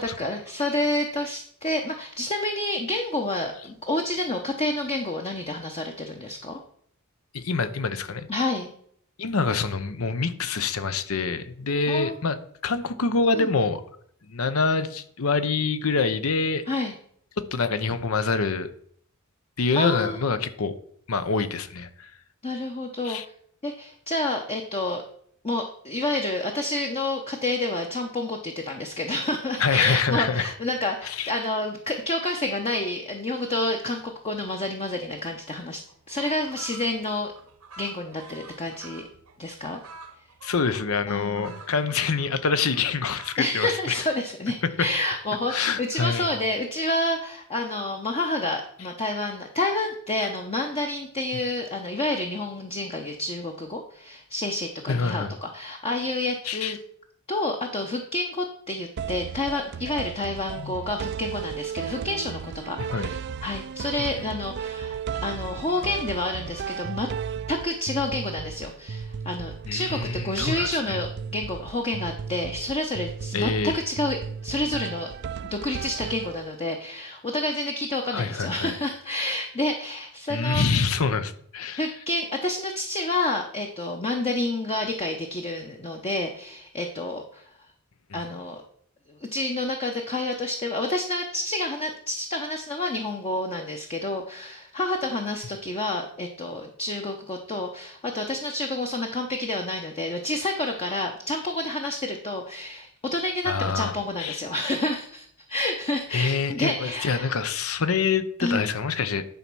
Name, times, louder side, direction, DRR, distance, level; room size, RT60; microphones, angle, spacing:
voice 1, 0.0-6.6 8.3-8.7 11.9-12.2 13.3-13.5 16.7-16.9 19.8-20.2 22.4-23.2 23.6-25.0 25.4-35.8 36.1-37.3 37.8-39.1 39.4-39.8 41.1-41.6 43.4-56.8 57.3-67.1 67.5-75.1 75.5-80.6 81.8-87.4 88.1-88.6 89.3-107.3 108.4-108.7, left 2 dB, 30° left, 3 dB, 0.8 m, -29 dB
voice 2, 7.3-8.3 9.2-12.4 12.6-13.8 14.3-16.6 17.5-18.7 19.6-20.7 21.1-22.1 23.0-23.3 29.6-30.5 31.0-31.3 40.4-44.0 45.5-46.3 50.2-50.3 54.9-55.3 56.4-56.7 60.6-60.7 62.8-63.1 69.7-71.0 73.3-73.8 78.1-78.7 80.3-81.8 88.1-88.2 103.5-104.4 106.1-109.2, left 4 dB, 70° left, 12 dB, 0.7 m, -26 dB
sound 1, 35.9-43.4, right 4 dB, 85° right, 1.2 m, -48 dB
sound 2, 59.0-76.8, right 6 dB, 50° right, 0.4 m, -35 dB
10.5 x 4.1 x 6.1 m, 0.64 s
head